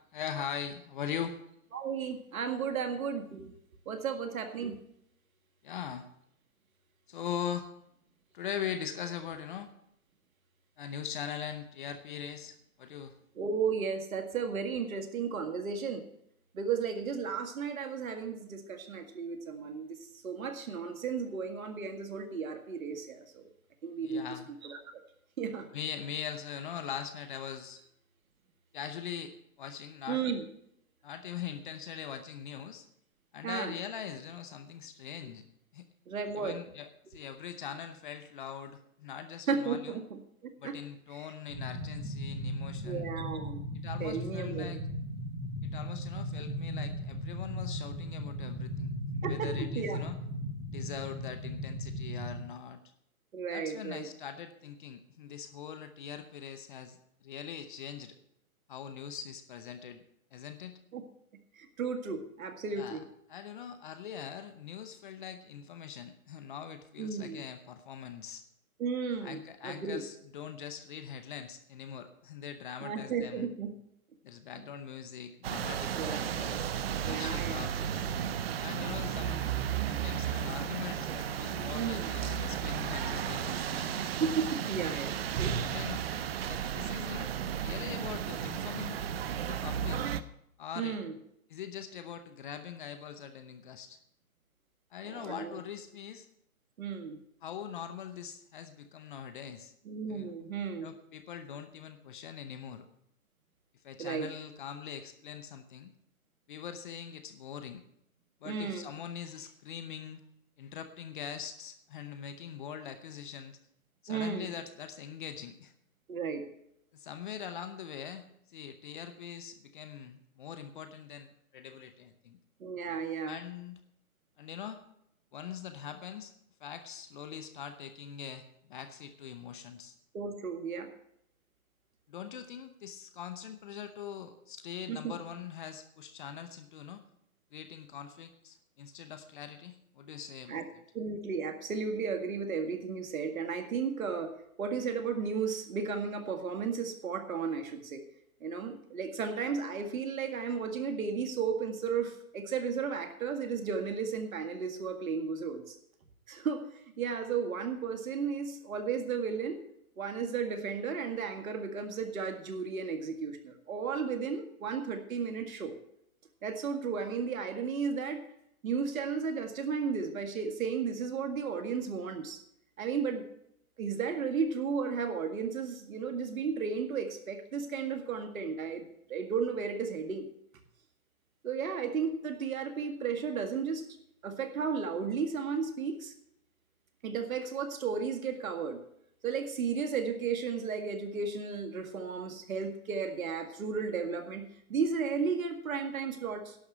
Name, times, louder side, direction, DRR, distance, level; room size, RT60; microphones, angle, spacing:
voice 1, 0.1-1.4 5.6-6.1 7.1-7.7 8.3-9.7 10.8-13.2 24.0-24.5 25.7-27.8 28.7-30.2 31.0-32.9 33.3-35.5 35.7-35.8 36.3-40.0 40.6-43.1 43.8-44.8 45.6-50.2 50.7-52.8 53.5-58.2 58.7-60.0 60.3-60.8 62.7-63.0 63.3-68.4 69.2-73.5 74.2-76.7 77.0-78.1 78.6-79.5 79.9-84.1 85.6-87.3 87.6-89.0 89.4-90.0 90.6-91.0 91.5-94.0 94.9-96.3 97.4-99.7 100.1-100.3 100.8-102.9 103.8-105.9 106.5-107.8 108.4-110.2 110.6-113.6 114.0-115.7 116.9-122.4 123.2-123.8 124.4-124.8 125.3-126.3 126.6-129.9 132.1-137.0 137.5-140.8, left 8 dB, 35° left, 10 dB, 0.8 m, -42 dB
voice 2, 1.7-3.5 3.9-4.8 13.4-16.0 16.5-20.0 20.2-23.5 23.8-24.3 24.6-24.8 25.4-25.7 30.1-30.4 33.4-33.7 36.1-36.6 39.5-40.2 40.6-40.8 42.8-43.6 44.0-44.7 49.2-50.0 53.3-54.1 60.9-61.0 61.6-63.0 67.0-67.4 68.8-70.0 72.8-73.8 76.0-76.2 77.1-77.6 81.7-82.1 84.2-85.6 90.8-91.1 95.0-95.6 96.8-97.2 99.9-100.9 104.0-104.3 108.4-108.9 114.1-114.5 116.1-116.5 122.6-123.4 130.1-130.9 134.9-135.2 140.5-140.7 140.9-148.0 148.4-155.8 156.3-156.7 157.0-159.6 160.0-165.7 166.4-168.2 168.6-172.4 172.8-173.3 173.8-180.3 181.4-183.8 184.2-186.1 187.0-188.8 189.2-196.6, right 6 dB, 70° right, 6 dB, 1.9 m, -34 dB
sound 1, 41.5-52.5, equal, 5° right, 0.7 m, -37 dB
sound 2, 75.4-90.2, right 9 dB, 45° right, 0.6 m, -34 dB
11.5 x 6.6 x 8.5 m, 0.74 s
hypercardioid pair, 155°, 42 cm